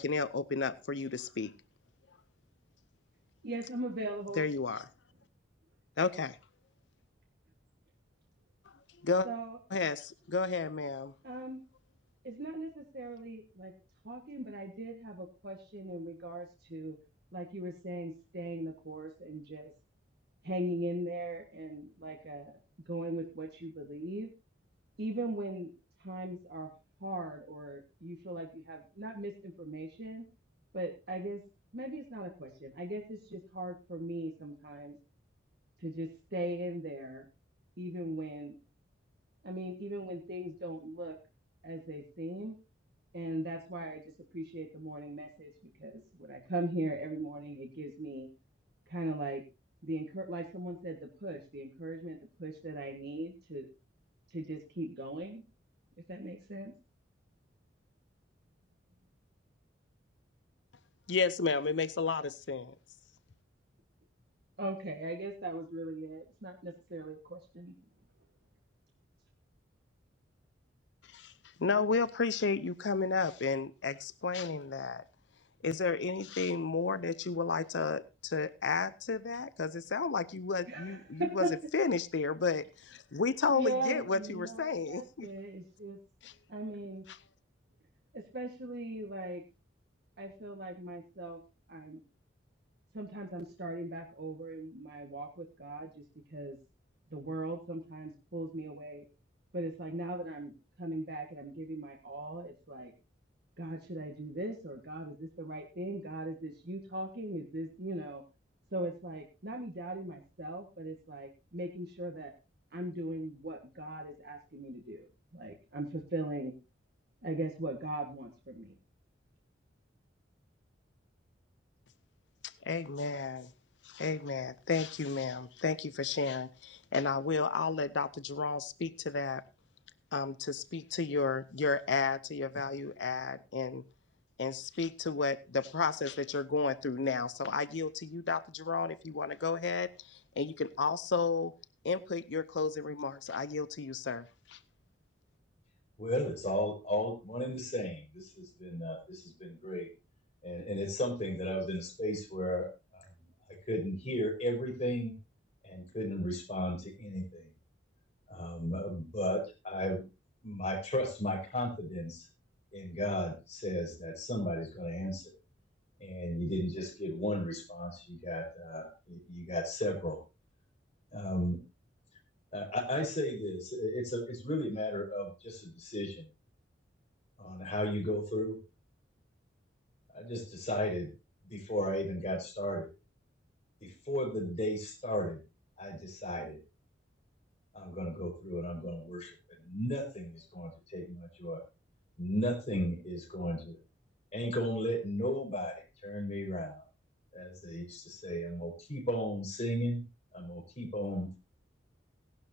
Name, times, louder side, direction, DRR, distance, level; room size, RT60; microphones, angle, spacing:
voice 1, 0.0-1.5 4.4-4.8 6.0-6.4 9.0-9.3 9.7-11.1 61.1-62.7 71.1-71.3 71.6-75.0 75.6-81.5 81.7-85.3 86.2-86.3 122.4-123.5 123.8-129.4 130.1-133.8 134.4-141.5 141.8-144.6, left 4 dB, 70° left, 15 dB, 0.7 m, -32 dB
voice 2, 3.4-4.5 9.2-9.6 11.2-11.6 12.2-13.7 14.0-17.0 17.3-19.7 20.4-22.6 22.9-24.3 25.0-25.7 26.0-26.7 27.0-30.3 30.7-31.4 31.7-35.0 35.8-37.3 37.8-38.6 39.4-41.2 41.6-42.5 43.1-44.0 44.3-48.3 48.9-49.4 49.8-53.7 54.3-55.4 56.1-56.7 64.6-67.7 80.7-81.5 83.5-86.0 86.5-87.0 88.1-89.4 90.2-91.4 91.7-92.0 92.9-96.0 96.3-96.6 97.1-99.0 99.5-102.9 103.6-108.2 108.7-112.3 112.7-116.5 117.2-118.7, right 1 dB, 60° right, 2 dB, 1.7 m, -39 dB
voice 3, 146.0-149.9 150.4-153.0 153.7-155.1 155.6-157.5 158.3-160.0 160.4-162.3 162.7-165.3 166.0-170.2 171.1-171.6 172.5-176.3 177.4-178.6 180.1-181.1 181.5-182.9 183.8-185.4 185.8-186.6 187.7-191.6 192.2-193.8 194.3-196.8 197.3-200.0 200.3-201.4, equal, 35° left, 2 dB, 5.2 m, -35 dB
17.5 x 11.5 x 2.8 m, 0.27 s
head